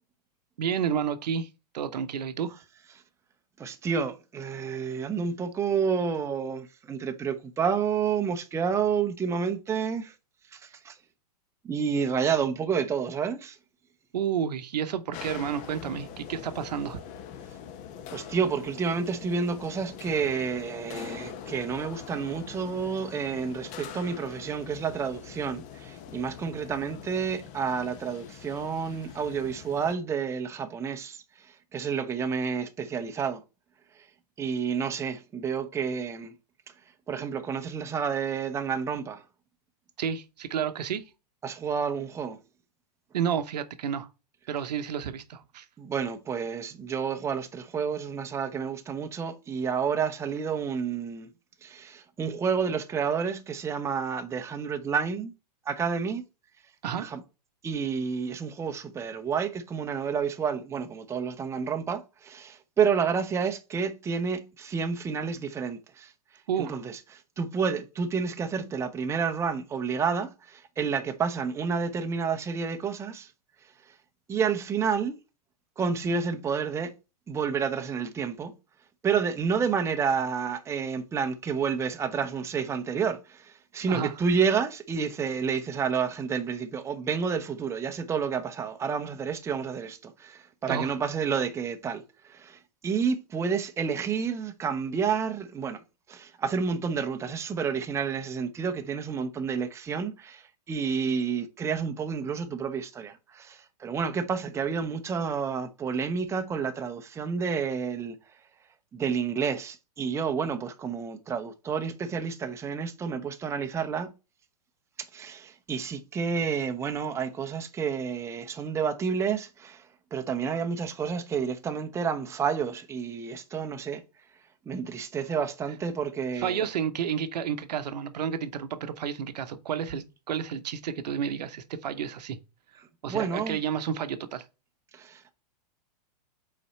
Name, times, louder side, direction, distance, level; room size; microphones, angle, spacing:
voice 1, 0.6-1.5 1.7-2.6 14.1-17.0 40.0-41.0 43.1-44.1 44.5-45.7 56.8-57.1 66.5-66.8 83.9-84.1 90.7-91.0 126.4-132.4 132.7-134.5, right 8 dB, 75° right, 0.8 m, -31 dB
voice 2, 3.6-10.1 10.5-11.0 11.6-13.6 18.1-33.4 34.0-34.1 34.4-36.3 37.1-39.2 41.4-42.4 45.8-51.3 51.6-55.3 55.7-56.2 56.9-57.2 57.6-66.1 66.6-73.3 73.9-74.0 74.3-75.2 75.8-76.9 77.3-78.5 79.0-95.8 96.1-108.4 108.9-114.1 115.0-124.0 124.7-126.6 133.1-133.6 134.9-135.3, right 6 dB, 15° right, 0.6 m, -30 dB
sound 1, 15.1-29.9, left 9 dB, 35° left, 0.8 m, -43 dB
5.3 x 4.2 x 4.3 m
hypercardioid pair, 120°, 21 cm